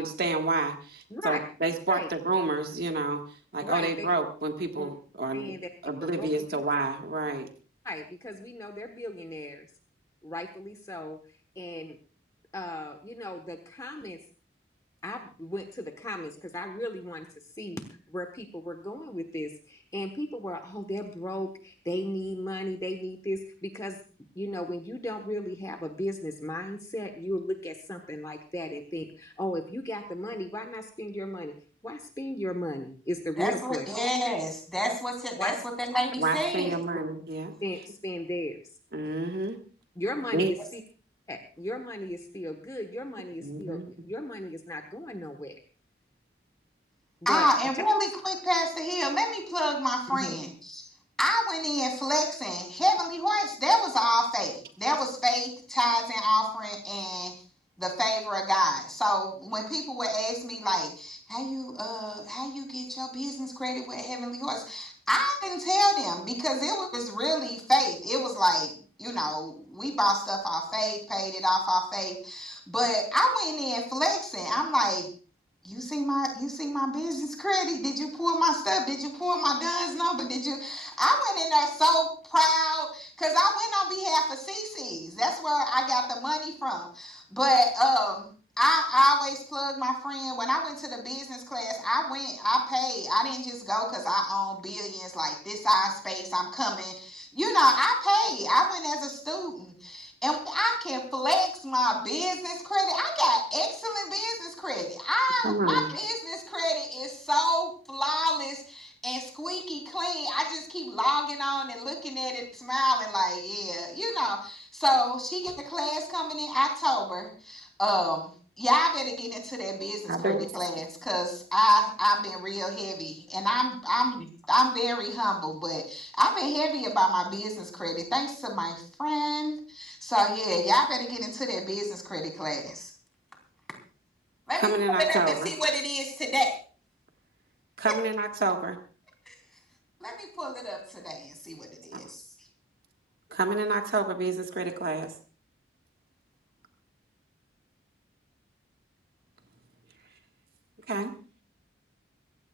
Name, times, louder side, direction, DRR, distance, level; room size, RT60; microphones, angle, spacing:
voice 1, 0.0-0.8 1.2-3.2 3.5-5.5 5.8-7.5 36.2-37.5 38.9-39.6 40.3-40.5 43.4-43.9 105.4-105.8 120.1-120.4 134.6-135.5 137.8-138.8 141.9-142.0 143.3-145.1 150.9-151.1, right 2 dB, 55° right, 4 dB, 1.6 m, -28 dB
voice 2, 3.6-4.1 4.8-4.9 5.3-5.7 6.0-6.4 7.8-9.7 10.2-11.2 11.5-12.0 12.5-14.2 15.0-17.3 17.6-24.0 24.3-31.5 31.8-33.9 35.4-35.5 37.6-38.6 40.0-40.8 41.3-45.6 47.2-47.5 50.1-50.4, left 1 dB, 20° left, 5 dB, 1.2 m, -36 dB
voice 3, 33.4-35.5 35.8-36.7 47.3-50.8 51.2-57.3 57.8-68.7 69.0-75.1 75.6-88.3 88.6-118.3 118.6-132.9 134.5-134.7 135.0-136.5 139.3-139.4 140.0-142.2, equal, ahead, 2 dB, 3.4 m, -28 dB
24.0 x 16.0 x 2.4 m, 0.37 s
head